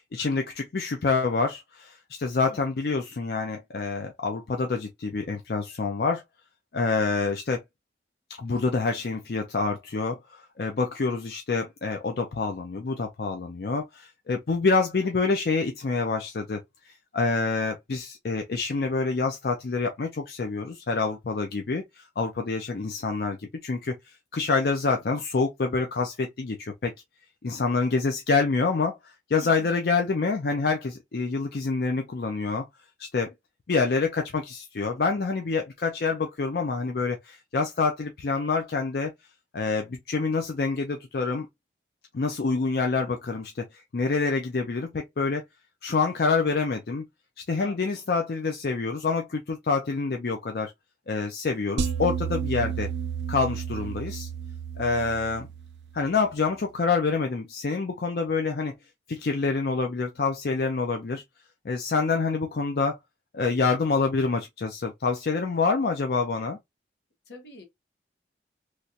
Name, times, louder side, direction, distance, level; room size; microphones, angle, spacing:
voice 1, 0.0-6.2 6.7-7.6 8.4-16.6 16.9-26.9 27.4-32.7 33.0-33.3 33.7-39.1 39.5-41.5 42.1-45.4 45.8-47.0 47.5-50.7 51.1-52.9 53.3-54.3 54.8-55.5 55.9-58.7 59.1-61.2 61.6-63.0 63.3-66.6, left 4 dB, 55° left, 0.4 m, -27 dB
voice 2, 47.6-48.0 53.8-53.9 67.3-67.6, left 2 dB, 75° left, 1.1 m, -46 dB
sound 1, 51.8-56.1, right 7 dB, 75° right, 0.4 m, -32 dB
3.2 x 2.4 x 2.7 m
head